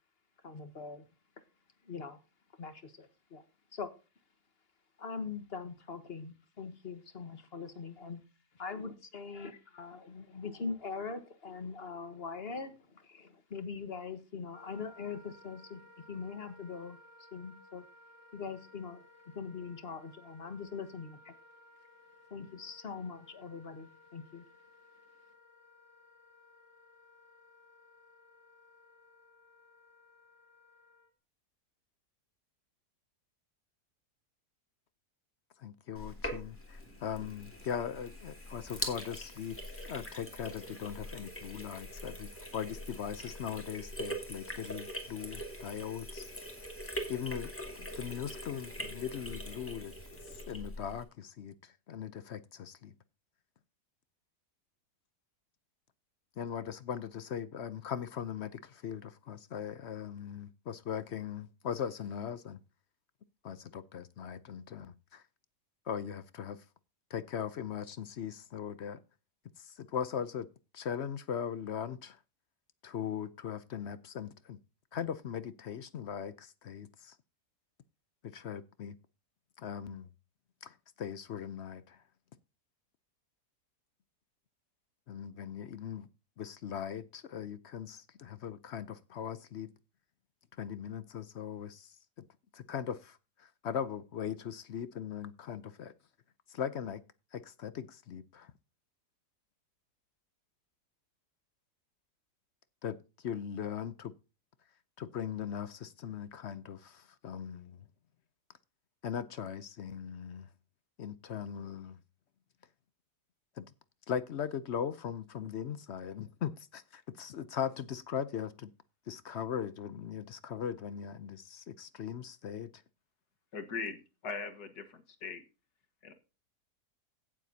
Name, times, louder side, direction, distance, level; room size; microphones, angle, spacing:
voice 1, 0.4-1.0 1.8-2.2 2.6-3.4 3.7-3.9 5.0-8.2 8.5-15.8 16.1-17.0 17.3-17.8 18.3-19.0 19.3-21.3 22.3-24.4, left 5 dB, 40° left, 1.5 m, -42 dB
Wind instrument woodwind instrument, 14.5-31.1, left 2 dB, 10° right, 3.5 m, -59 dB
voice 2, 35.6-39.6 39.9-46.3 47.1-47.5 47.8-49.9 50.5-52.9 56.4-62.6 63.4-65.2 65.9-66.6 67.1-69.0 69.6-70.5 70.7-72.2 72.8-74.6 74.9-77.1 78.2-79.0 79.6-80.1 80.6-82.0 85.1-86.1 86.4-89.7 90.6-91.9 92.5-95.9 96.5-97.0 97.3-98.5 102.8-103.0 103.2-104.1 105.0-107.8 109.0-110.5 111.0-112.0 113.6-113.7 114.1-118.7 119.1-122.8, left 8 dB, 60° left, 0.7 m, -39 dB
Sink (filling or washing), 35.9-51.0, equal, 10° left, 2.5 m, -43 dB
voice 3, 123.5-125.4 126.0-126.1, left 4 dB, 80° left, 2.0 m, -40 dB
17.0 x 7.4 x 2.8 m
omnidirectional pair, 1.7 m